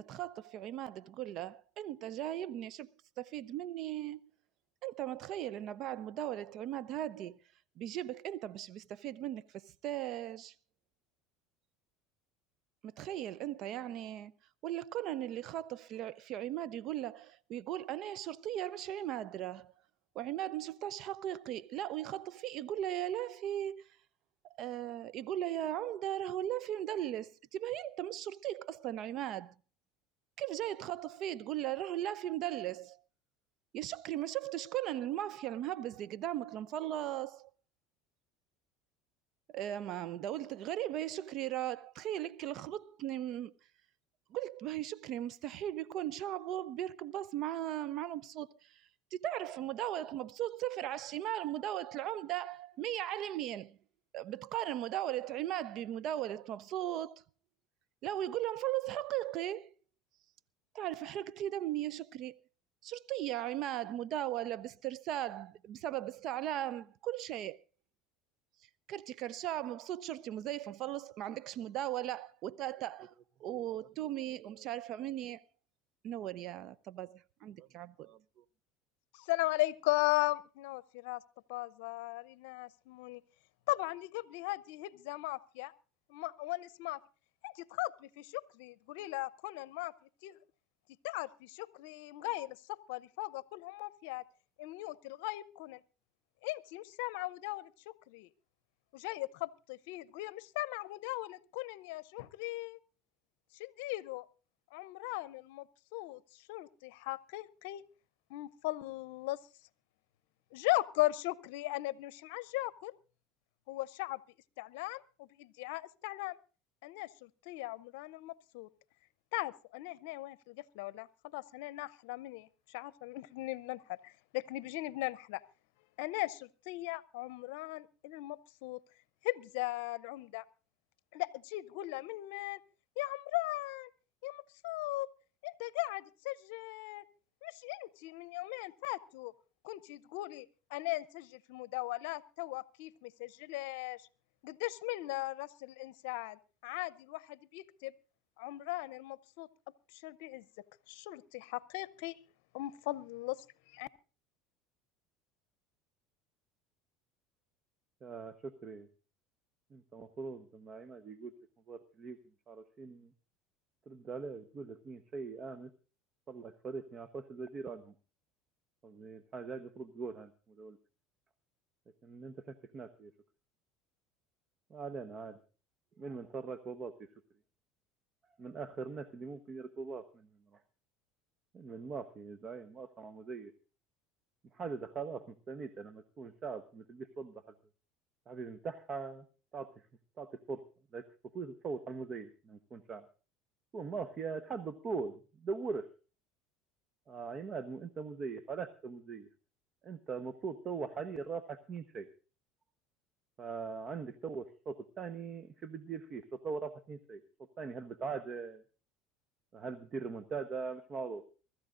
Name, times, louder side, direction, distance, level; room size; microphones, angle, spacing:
voice 1, 0.0-2.9 3.2-4.3 4.8-7.4 7.8-10.5 12.8-14.3 14.6-19.7 20.2-23.8 24.6-29.5 30.4-33.0 33.7-37.5 39.5-43.5 44.3-48.5 49.1-53.8 54.1-57.2 58.0-59.7 60.7-62.4 62.8-67.6 68.9-73.0 73.4-75.4 76.0-77.1 77.4-78.2, right 12 dB, 55° right, 0.6 m, -37 dB
voice 2, 79.1-81.2 81.5-83.2 83.7-85.7 86.1-87.0 87.4-89.9 90.2-90.4 91.0-94.3 94.6-95.8 96.4-98.3 98.9-102.8 103.5-104.3 104.7-105.7 105.9-107.8 108.3-109.4 110.5-112.9 113.7-114.2 114.6-116.4 116.8-118.7 119.3-125.4 126.0-128.8 129.2-130.4 131.1-132.6 133.0-133.9 134.2-135.1 135.4-137.0 137.4-139.3 139.6-144.1 144.4-147.9 148.4-149.5 149.9-150.4 150.9-152.2 152.5-153.4 153.7-153.9, left 19 dB, 80° left, 0.6 m, -38 dB
voice 3, 158.0-158.9 159.7-161.3 161.7-162.2 162.5-163.1 163.9-165.7 166.3-167.9 168.8-170.8 172.0-173.1 174.7-175.4 176.0-177.1 178.4-180.6 181.5-183.5 184.5-187.5 188.3-189.2 189.5-189.7 190.2-190.6 190.9-191.1 191.3-193.0 193.7-195.9 197.1-199.3 199.8-202.1 203.4-207.2 207.6-208.6 209.5-211.2, right 5 dB, 35° right, 1.1 m, -41 dB
23.5 x 13.5 x 2.5 m
supercardioid pair, 105°, 0 cm